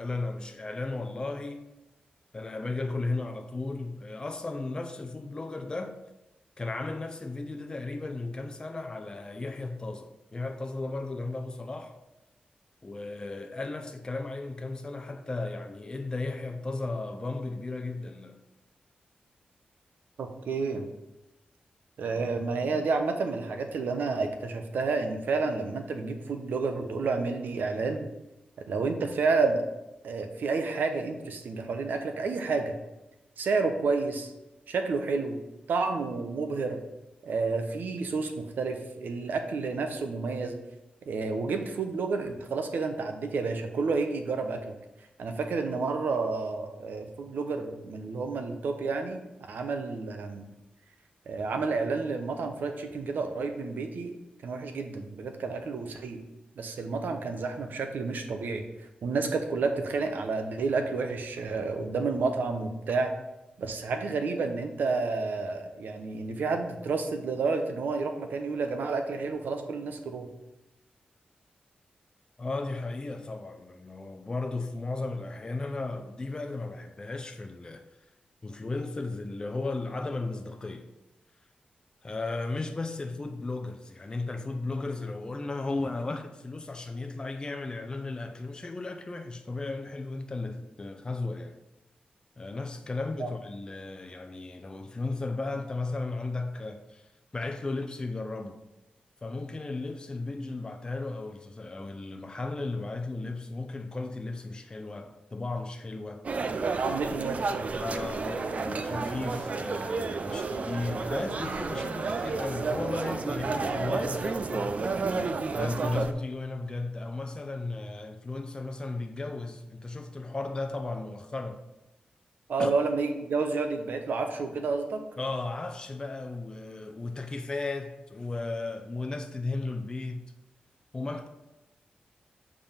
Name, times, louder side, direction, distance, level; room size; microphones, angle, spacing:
voice 1, 0.0-1.6 2.3-6.0 6.6-12.0 12.8-18.4 72.4-77.9 78.4-80.9 82.0-91.6 92.4-98.6 99.2-106.2 107.8-114.8 115.5-121.6 122.6-122.7 125.2-130.3 130.9-131.3, left 3 dB, 25° left, 0.5 m, -35 dB
voice 2, 20.2-20.8 22.0-28.1 28.7-29.6 30.0-32.7 33.4-34.3 34.7-35.4 35.7-36.8 37.2-40.6 41.0-44.7 45.2-49.2 49.5-50.4 51.3-54.1 54.4-56.2 56.6-58.6 59.0-63.1 63.6-70.3 93.2-93.3 106.8-107.6 122.5-125.0, right 4 dB, 85° right, 0.8 m, -30 dB
sound 1, 106.2-116.1, right 4 dB, 50° right, 0.5 m, -31 dB
6.9 x 3.7 x 5.6 m
wide cardioid pair, 100°, 3 cm